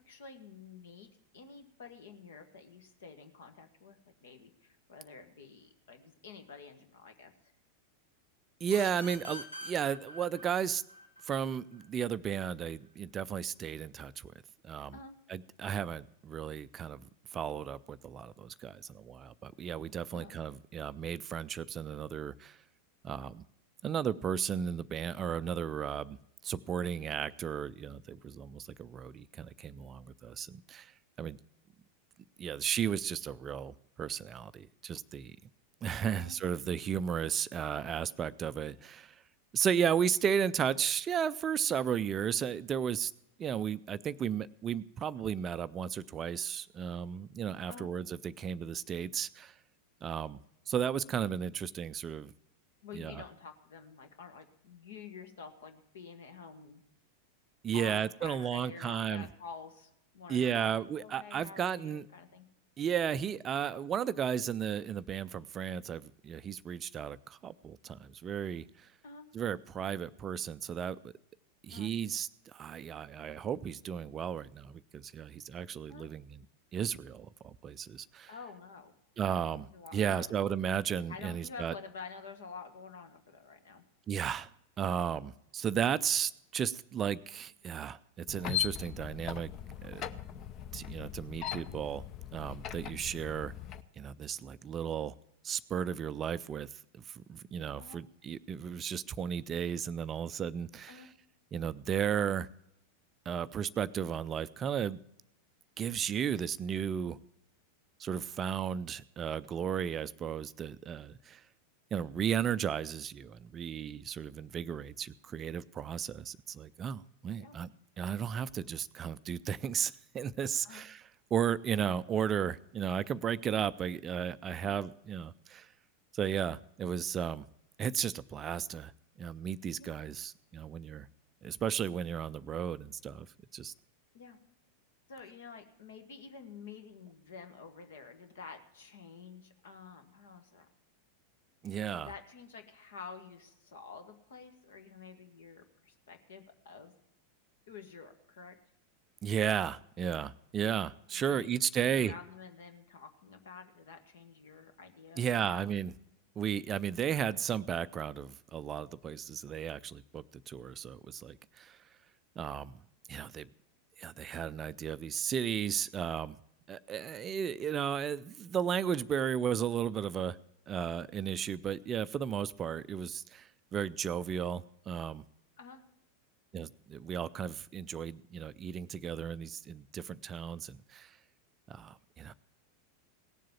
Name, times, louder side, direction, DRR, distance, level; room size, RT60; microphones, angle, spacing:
voice 1, 0.0-7.3 14.9-15.2 20.1-20.3 36.2-36.4 47.7-47.9 52.8-56.8 57.7-62.5 69.0-69.3 71.7-71.9 75.9-76.1 78.3-78.9 79.5-80.3 81.1-83.8 97.8-98.0 100.9-101.1 108.2-108.5 109.5-109.7 117.4-117.6 120.6-120.9 124.6-124.8 129.7-130.0 134.1-134.4 135.1-140.7 141.6-146.9 147.7-148.6 151.1-155.7 175.6-175.8, left 5 dB, 60° left, 8 dB, 1.5 m, -49 dB
voice 2, 8.6-10.8 11.2-14.3 14.6-14.9 15.3-22.6 23.0-23.4 23.8-26.2 26.4-30.9 31.2-31.4 32.4-35.4 35.8-39.2 39.5-43.1 43.4-49.6 50.0-50.4 50.7-52.3 52.9-53.2 57.6-59.3 60.3-62.0 62.8-68.9 69.3-71.1 71.6-76.4 76.7-78.3 79.2-81.7 84.1-84.5 84.8-89.5 89.8-90.1 90.7-92.0 92.3-93.5 94.0-95.1 95.4-101.1 101.5-102.5 103.3-105.0 105.8-107.2 108.0-111.4 111.9-117.7 118.0-121.0 121.3-125.7 126.1-127.4 127.8-128.9 129.2-131.1 131.4-133.3 133.5-133.7 141.6-142.1 149.2-152.1 155.2-155.9 156.4-161.8 162.4-162.8 163.1-163.5 164.0-166.4 166.7-170.4 170.7-175.2 176.5-181.2 181.7-182.3, right 8 dB, 25° right, 16 dB, 0.4 m, -34 dB
sound 1, 8.7-12.1, equal, 85° left, 2.3 m, -46 dB
sound 2, 88.3-93.8, left 11 dB, 35° left, 0.7 m, -39 dB
17.5 x 7.4 x 7.3 m, 0.79 s
figure-of-eight pair, 90°, 0 cm